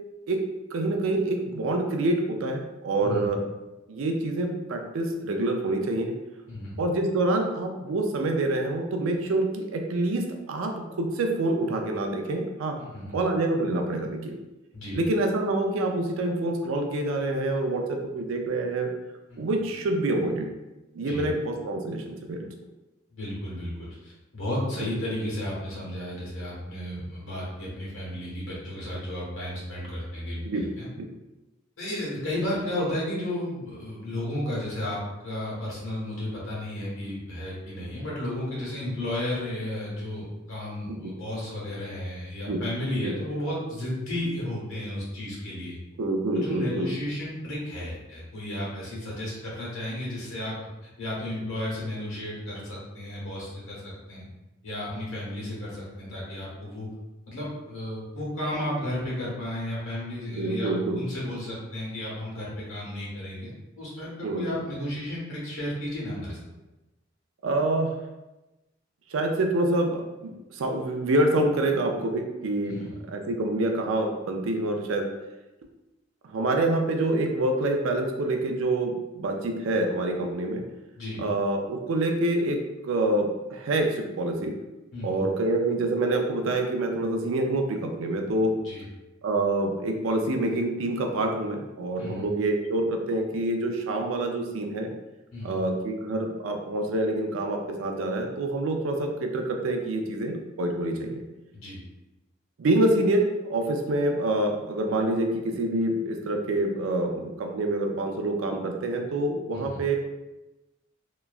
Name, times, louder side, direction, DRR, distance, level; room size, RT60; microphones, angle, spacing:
voice 1, 0.7-3.4 3.9-6.1 6.8-12.8 13.1-14.4 14.9-18.9 19.4-20.5 20.9-22.5 30.4-30.6 31.0-31.1 40.9-41.0 42.5-42.6 43.0-43.1 46.0-46.9 60.4-61.1 64.2-64.4 67.4-67.9 69.1-75.1 76.2-80.6 81.2-84.5 85.0-88.5 89.2-94.9 95.4-101.2 102.6-110.0, right 2 dB, 80° right, 3 dB, 0.4 m, -26 dB
voice 2, 6.5-6.8 12.8-13.1 14.7-15.0 19.3-19.4 21.0-21.3 23.1-30.9 31.8-45.8 46.3-50.5 51.0-54.3 54.6-56.9 57.2-63.5 63.8-66.4 72.7-72.9 81.0-81.2 84.9-85.2 88.6-88.9 92.0-92.2 95.3-95.6 101.5-101.8 109.5-109.8, left 1 dB, 90° left, -6 dB, 1.2 m, -33 dB
2.9 x 2.3 x 2.4 m, 1.0 s
head